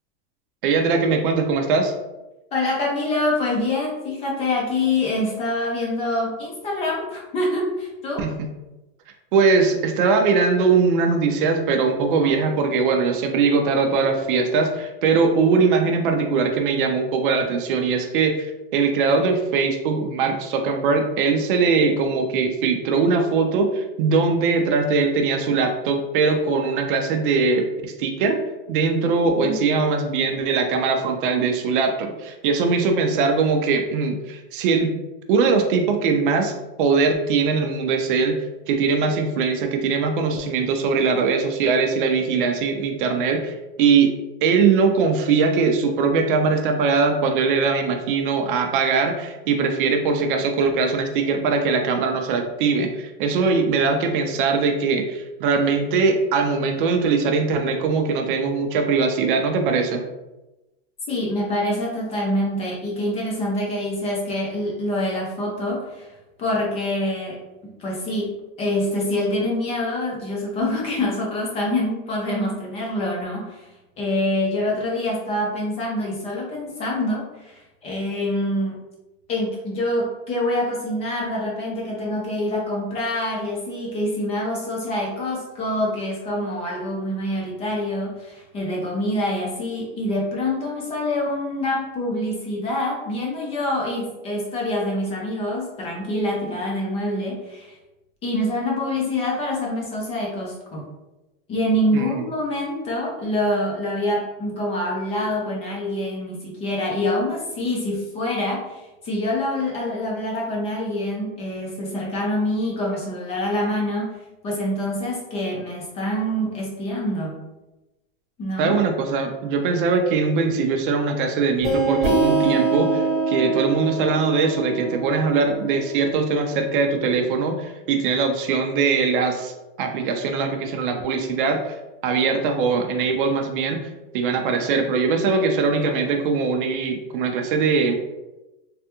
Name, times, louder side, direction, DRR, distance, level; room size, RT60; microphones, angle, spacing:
voice 1, 0.6-1.9 8.2-8.3 9.3-28.4 28.7-34.9 35.3-38.3 38.7-44.1 44.4-60.1 101.9-102.2 118.6-129.5 129.8-131.7 132.0-137.9, right 4 dB, 60° right, 5 dB, 0.5 m, -21 dB
voice 2, 2.5-8.2 29.4-29.5 61.1-66.1 66.4-67.4 67.8-68.3 68.6-73.7 74.0-78.8 79.3-97.8 98.2-100.8 101.5-114.1 114.4-117.3 118.4-118.7, left 1 dB, 20° left, -2 dB, 0.5 m, -25 dB
sound 1, 121.6-127.0, right 4 dB, ahead, 1.0 m, -25 dB
3.3 x 2.3 x 2.9 m, 1.0 s
supercardioid pair, 165°, 29 cm